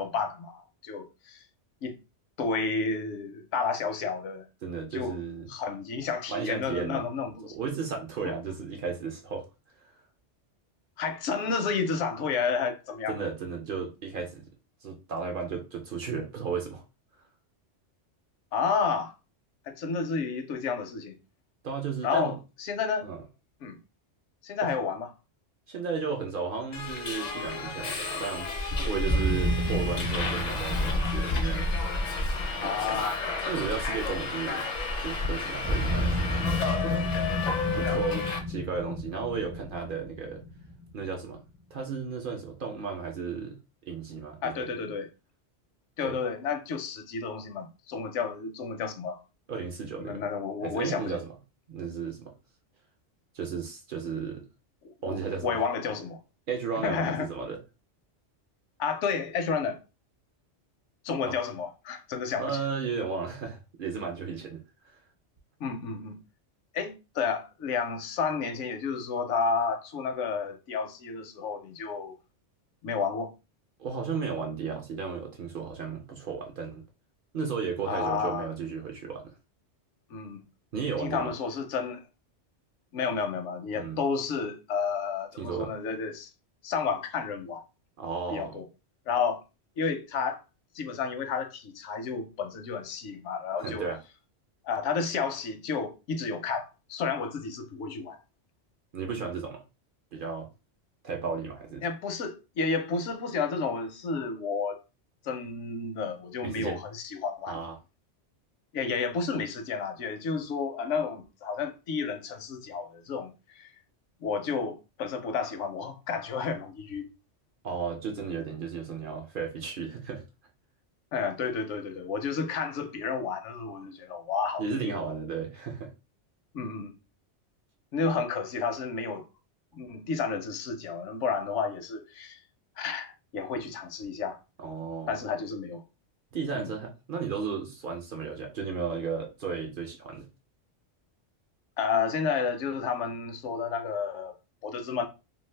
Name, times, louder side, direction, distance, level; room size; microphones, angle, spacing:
voice 1, 0.0-1.4 1.8-2.0 2.4-4.5 4.9-5.2 5.5-7.6 8.2-8.3 11.0-13.2 13.8-13.9 18.5-19.1 19.7-21.2 22.0-23.1 23.6-23.8 24.4-25.1 32.6-33.2 37.7-37.9 44.4-45.1 46.0-49.2 50.0-51.2 54.8-56.2 56.8-57.3 58.8-59.8 61.0-62.6 65.6-66.2 66.7-72.2 72.8-73.3 77.9-78.5 80.1-80.5 81.0-82.0 82.9-86.3 86.6-87.6 88.3-88.7 89.1-89.4 89.8-90.4 90.7-93.8 94.6-98.2 101.8-104.8 105.2-107.6 108.7-113.7 114.2-117.1 121.1-125.0 126.5-126.9 127.9-129.2 129.7-132.4 132.8-134.4 135.1-135.8 136.5-136.7 141.8-144.4 144.6-145.1, left 5 dB, 80° left, 0.9 m, -31 dB
voice 2, 4.6-5.5 6.3-7.0 7.5-9.5 13.1-14.5 14.8-16.8 21.6-22.4 23.0-23.2 24.6-24.7 25.7-31.7 32.6-33.0 33.5-34.7 35.0-37.1 37.7-40.4 40.9-41.4 41.7-43.6 43.9-44.7 46.0-46.2 49.5-50.2 50.6-51.3 51.7-52.3 53.3-54.4 55.0-55.6 56.5-57.6 61.2-61.3 62.4-65.0 73.8-76.8 77.3-79.3 80.7-81.3 83.7-84.0 85.4-85.7 88.0-88.6 93.6-94.0 98.9-99.6 100.1-100.5 101.0-101.8 106.4-106.8 107.5-107.8 117.6-120.2 124.6-125.9 134.6-135.2 136.3-140.2, right 5 dB, 55° right, 0.6 m, -34 dB
Subway metro underground, 26.7-38.4, left 3 dB, 55° left, 0.5 m, -31 dB
sound 1, 29.0-34.0 35.6-41.3, equal, 20° right, 0.4 m, -31 dB
2.6 x 2.3 x 3.2 m
omnidirectional pair, 1.2 m